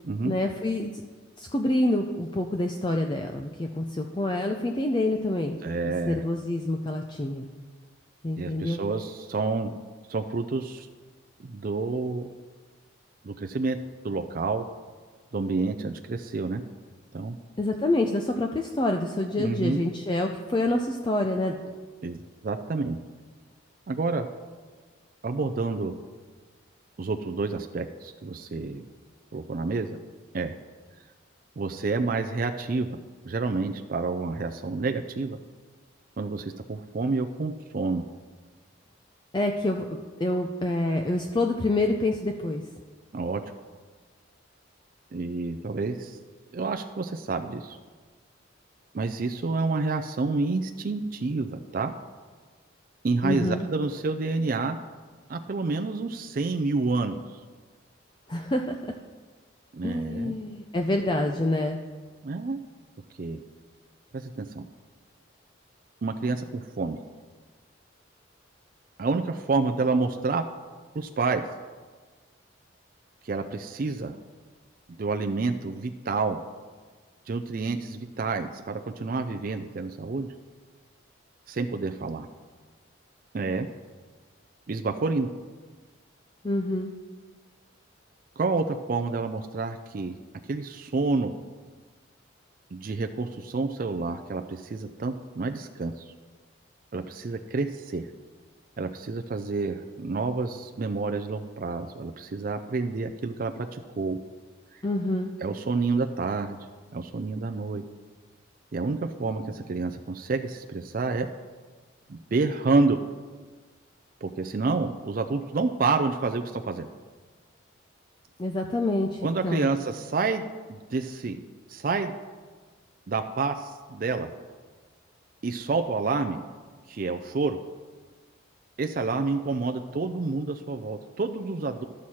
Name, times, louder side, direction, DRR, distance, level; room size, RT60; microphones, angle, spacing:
voice 1, 0.2-1.0 1.4-5.6 6.1-7.5 8.2-8.8 17.6-21.6 39.3-42.6 53.2-53.7 58.3-58.8 59.8-61.8 86.4-86.9 104.8-105.3 118.4-119.7, left 1 dB, 25° left, 3 dB, 0.4 m, -27 dB
voice 2, 5.6-6.2 8.4-9.8 10.1-10.9 11.4-12.3 13.2-13.8 14.0-14.6 15.3-16.6 17.1-17.4 19.4-19.8 22.0-22.2 22.4-23.0 23.9-24.3 25.2-25.9 27.0-28.8 29.3-30.0 30.3-30.5 31.6-33.0 33.2-35.4 36.2-38.0 43.1-43.4 45.1-46.2 46.5-47.8 48.9-51.9 53.0-54.8 55.3-57.2 59.7-60.3 62.2-62.6 63.2-63.4 64.1-64.7 66.0-67.0 69.0-70.4 70.9-71.4 73.2-74.2 75.0-76.4 77.3-80.3 81.5-82.3 83.3-83.7 84.7-85.3 88.4-90.1 90.5-91.3 92.7-96.1 96.9-98.1 98.8-104.2 104.7-104.8 105.4-106.6 106.9-107.8 108.7-111.3 112.1-113.0 114.2-116.9 119.2-121.4 121.7-122.2 123.1-124.3 125.4-126.5 126.9-127.6 128.8-131.8, right 3 dB, 45° right, 6 dB, 0.4 m, -29 dB
13.0 x 6.2 x 4.3 m, 1.4 s
head